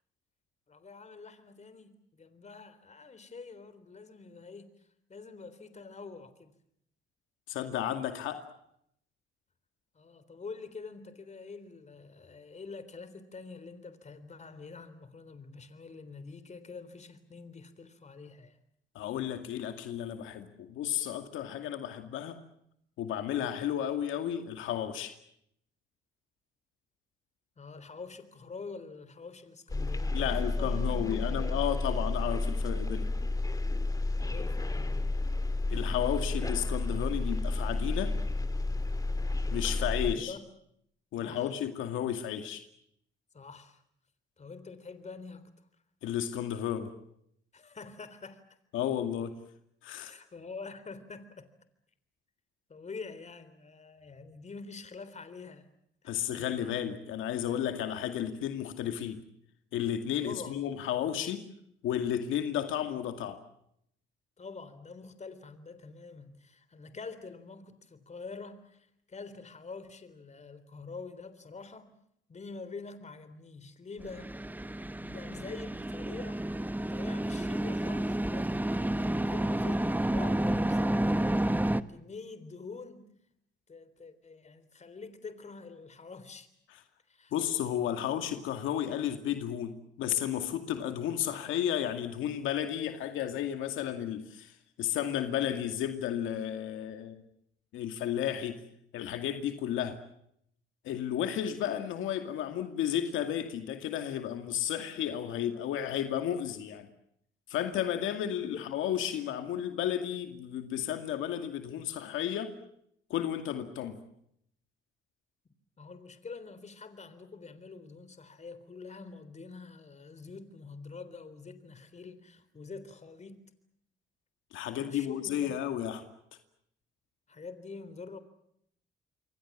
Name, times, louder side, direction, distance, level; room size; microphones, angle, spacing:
voice 1, 0.7-6.5 9.9-18.6 27.6-31.6 34.2-35.2 40.0-40.4 41.2-41.5 43.3-43.8 44.4-45.5 47.5-48.4 49.9-51.5 52.7-55.7 56.0-56.9 60.2-60.6 64.4-71.9 72.3-74.3 74.7-76.5 76.9-83.1 83.7-86.5 87.1-87.3 87.7-87.8 108.5-108.7 115.8-123.4 124.8-125.6 127.3-128.2, left 4 dB, 35° left, 3.7 m, -46 dB
voice 2, 7.5-8.4 18.9-22.4 23.0-25.2 30.1-33.1 35.7-38.2 39.5-40.4 41.1-42.6 46.0-46.9 48.7-49.4 49.8-50.1 56.0-59.2 59.7-61.5 61.8-63.4 87.3-97.2 97.7-98.6 98.9-100.0 100.8-106.9 107.5-112.5 113.1-114.0 124.5-126.1, left 10 dB, 90° left, 2.3 m, -33 dB
sound 1, 29.7-40.1, left 2 dB, 20° left, 2.0 m, -31 dB
sound 2, 74.0-81.8, right 1 dB, 10° right, 1.1 m, -30 dB
28.0 x 23.5 x 7.4 m
cardioid pair, 90°, 20 cm